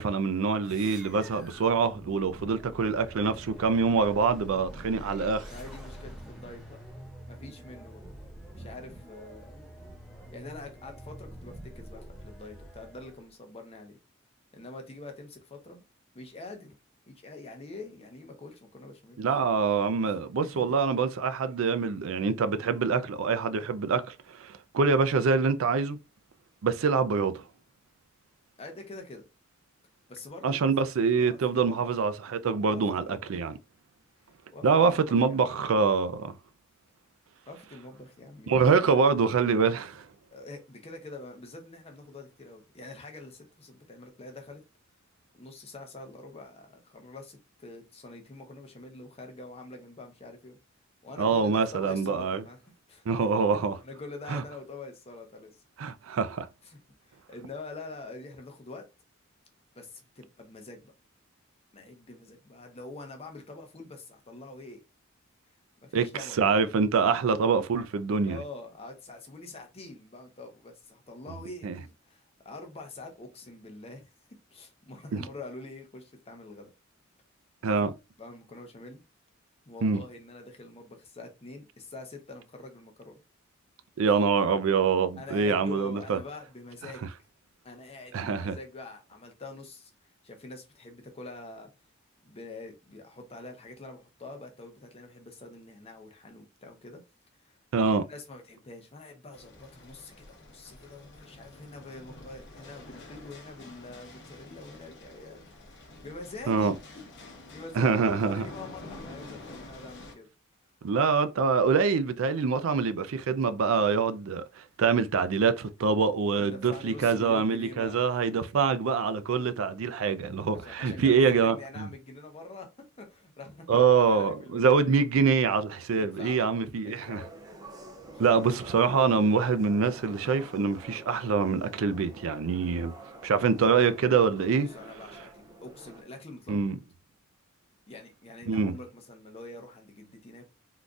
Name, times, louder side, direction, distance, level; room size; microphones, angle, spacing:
voice 1, 0.0-5.5 19.2-26.0 26.6-27.4 30.4-33.5 34.6-36.3 38.5-40.1 51.2-52.4 53.1-53.7 54.3-54.4 55.8-56.5 65.9-66.1 66.4-68.4 71.6-71.7 75.1-75.2 77.6-77.9 79.8-80.0 84.0-86.2 88.1-88.5 97.7-98.1 106.5-106.7 107.8-108.4 110.8-114.4 114.8-121.9 123.7-127.2 128.2-132.9 133.2-134.7 136.5-136.8 138.5-138.7, right 5 dB, 75° right, 0.4 m, -25 dB
sound 1, 0.6-13.3, equal, ahead, 0.9 m, -46 dB
voice 2, 5.5-6.8 7.3-8.0 8.5-9.6 10.3-14.0 14.5-15.8 16.1-16.7 17.1-19.2 20.1-20.7 28.6-29.3 30.1-30.6 31.0-32.0 32.7-33.2 34.5-35.4 37.5-39.0 40.3-44.6 45.3-50.6 51.0-52.6 52.9-55.6 56.6-56.8 57.1-58.9 59.8-60.9 61.7-64.8 65.8-66.5 68.2-74.1 74.5-76.7 77.6-77.9 78.2-79.0 79.6-83.2 85.2-87.0 87.6-89.9 90.2-91.7 92.2-97.0 97.4-97.6 98.0-106.8 107.5-110.3 116.3-118.1 120.5-125.0 125.9-126.5 126.8-127.3 128.1-128.2 134.7-136.6 137.9-140.5, left 2 dB, 30° left, 0.7 m, -45 dB
sound 2, 99.3-110.1, left 2 dB, 60° left, 0.9 m, -48 dB
sound 3, 127.0-136.0, right 1 dB, 20° right, 0.4 m, -47 dB
3.7 x 2.5 x 2.3 m
head